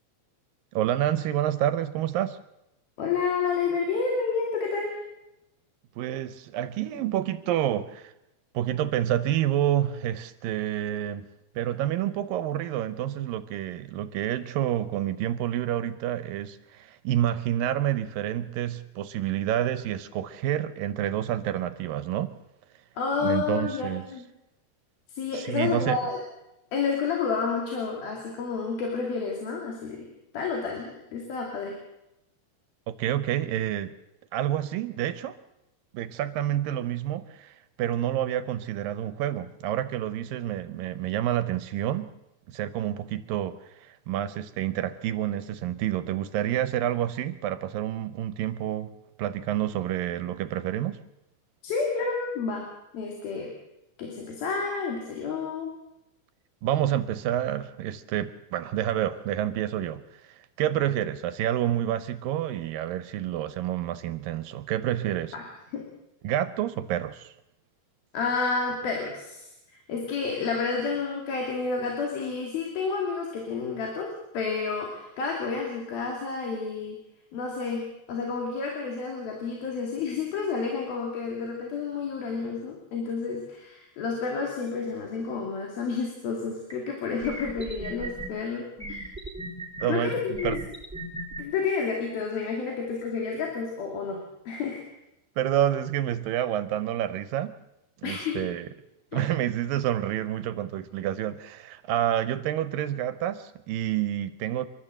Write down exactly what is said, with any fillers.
Hola Nancy, buenas tardes, ¿cómo estás? Hola, Vladimir, bien, bien, ¿tú qué tal? Pues aquí un poquito, poquito pensativo, este, pero también un poco aburrido. Entonces lo que, lo que he hecho con mi tiempo libre ahorita es imaginarme diferentes posibilidades y escoger entre dos alternativas, ¿no? Oh, ya. Entonces, Sí, sí, ¿sabes? no sé. En la escuela jugaba mucho así como un ¿qué prefieres, no? Así de tal o tal. Estaba padre. Ok, ok, eh, algo así, de hecho, exactamente lo mismo, pero no lo había considerado un juego. Ahora que lo dices, me, me- me llama la atención ser como un poquito más este, interactivo en este sentido. ¿Te gustaría hacer algo así para pasar un, un tiempo platicando sobre lo que preferimos? Sí, claro, va. Este, ¿quieres empezar? Empiezo yo. Vamos a empezar, este, bueno, deja ver, deja empiezo yo. ¿Qué prefieres? Así algo muy básico y a ver si lo hacemos más intenso. ¿Qué prefieres? Va. ¿Gatos o perros? Ah, perros. Es que la verdad yo nunca he tenido gatos y sí tengo amigos que tienen gatos, pero cada que voy a su casa y no sé, o sea, como que quiero acariciar a sus gatitos y así, siempre se alejan, como que de repente son muy huraños, ¿no? Entonces, los perros siempre se me hacen como más amistosos. Creo que por eso preferiría los perros. No, ¿Tú qué bueno, per- tienes? Tú tienes gatitos, me imagino que tú escogerías gatos o, o no. perdón, es que me estoy aguantando la risa. Este, me hiciste sonreír mucho con tu explicación. Ah, yo tengo tres gatas y tengo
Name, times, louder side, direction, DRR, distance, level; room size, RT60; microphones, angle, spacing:
voice 1, 0.7-2.4 6.0-8.1 8.5-11.3 11.6-22.3 23.2-24.0 25.3-26.0 32.9-34.0 34.3-35.4 35.9-42.1 42.5-48.9 49.2-51.0 56.6-60.0 60.6-65.3 66.2-67.3 89.8-90.6 95.4-97.5 98.0-98.7 99.1-104.7, right 12 dB, 75° right, 13 dB, 2.5 m, -28 dB
voice 2, 3.0-5.0 23.0-24.2 25.1-26.2 26.7-30.1 30.3-31.8 51.6-52.7 52.9-53.5 54.0-55.7 65.3-65.5 65.7-65.9 68.1-77.0 77.3-89.0 89.9-90.6 91.4-94.8 98.0-98.5 99.1-99.2, left 5 dB, 80° left, 0 dB, 4.6 m, -30 dB
sound 1, 86.7-86.8 87.2-88.3 88.8-89.8 90.3-91.4, right 2 dB, ahead, 1.8 m, -36 dB
29.0 x 12.5 x 7.9 m, 0.90 s
omnidirectional pair, 4.2 m